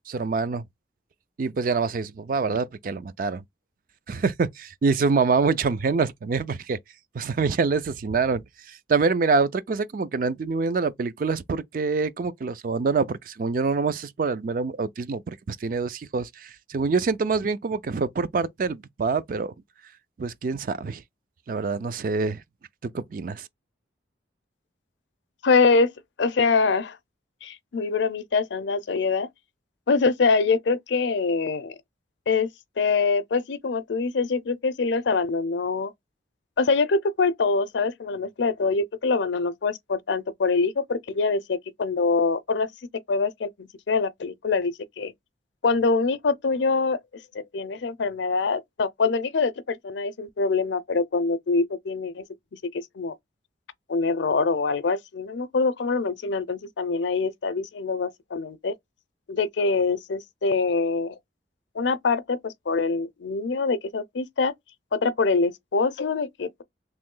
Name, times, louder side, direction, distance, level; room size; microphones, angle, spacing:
voice 1, 0.1-0.6 1.4-3.4 4.1-6.8 7.1-19.5 20.2-21.0 21.5-22.4 22.8-23.5, right 4 dB, 45° right, 0.3 m, -26 dB
voice 2, 25.4-25.9 26.2-27.0 27.4-29.3 29.9-31.7 32.3-32.5 32.8-35.9 36.6-42.7 43.1-45.1 45.6-47.0 47.5-52.2 52.7-53.1 53.9-58.7 59.3-61.1 61.7-64.5 64.9-66.6, left 4 dB, 70° left, 0.5 m, -24 dB
3.1 x 2.6 x 3.7 m
head